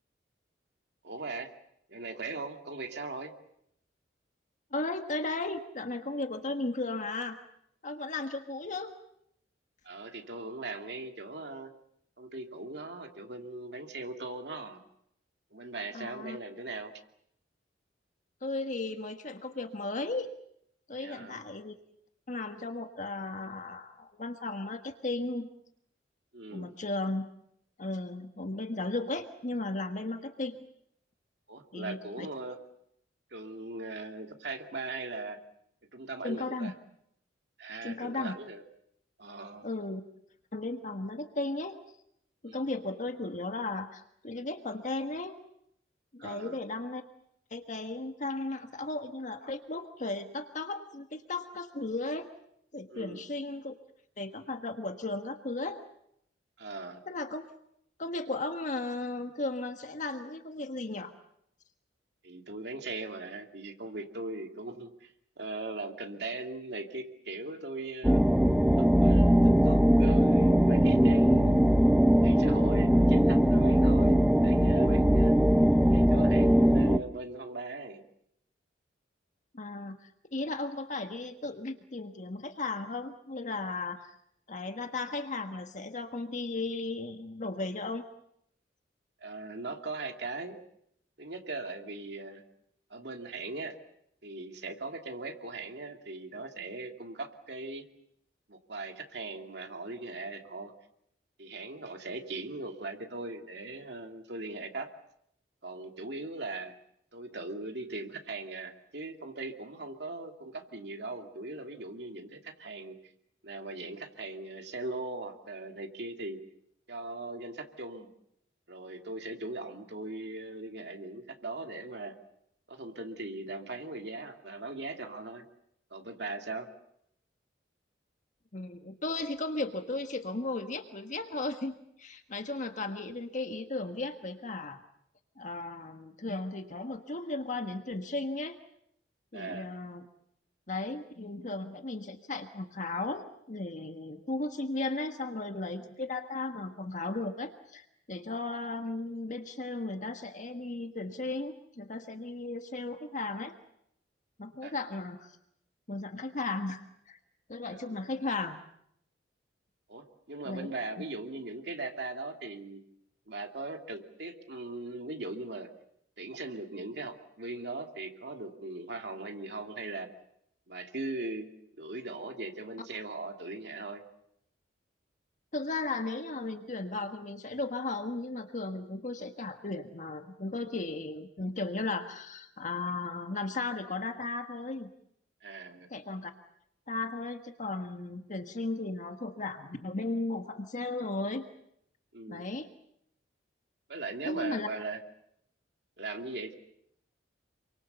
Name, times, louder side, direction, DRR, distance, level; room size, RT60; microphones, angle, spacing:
voice 1, 1.0-1.5 1.9-3.3 9.8-11.7 12.2-14.8 15.5-16.9 21.0-21.4 26.3-26.7 31.5-32.6 33.3-35.4 35.9-36.7 37.6-38.6 39.2-39.7 42.5-42.6 46.2-46.6 52.9-53.2 56.6-57.0 62.2-68.2 68.8-71.6 72.2-75.4 75.9-78.0 89.2-90.6 91.2-92.4 92.9-93.8 94.2-97.8 98.5-100.7 101.4-104.9 105.6-106.7 107.1-113.0 113.4-116.4 116.9-118.1 118.7-122.1 122.7-125.4 125.9-126.7 139.3-139.7 154.6-154.7 157.7-158.0 159.9-162.8 163.3-165.7 166.2-170.1 170.7-174.0 185.4-185.9 192.1-192.4 193.9-195.0 196.0-196.5, right 2 dB, 65° right, 4 dB, 2.7 m, -39 dB
voice 2, 4.7-7.4 7.8-8.9 15.9-16.4 18.4-20.3 20.9-21.7 22.3-25.5 26.5-27.2 27.8-30.6 31.7-32.3 36.2-36.7 37.8-38.3 39.6-40.0 40.5-41.8 42.4-45.4 46.1-47.0 47.5-52.3 52.7-53.7 54.2-55.8 57.1-57.4 58.0-61.1 79.5-84.2 84.5-88.0 128.5-134.8 135.4-138.6 139.3-140.1 140.7-153.5 154.4-155.3 155.9-157.2 157.5-158.6 160.4-160.7 175.5-184.9 185.9-186.3 186.9-191.5 192.3-192.7 194.2-194.7, left 2 dB, 45° left, 7 dB, 1.4 m, -35 dB
sound 1, 68.0-77.0, equal, 5° right, 1.0 m, -21 dB
28.5 x 24.0 x 7.0 m, 0.73 s
head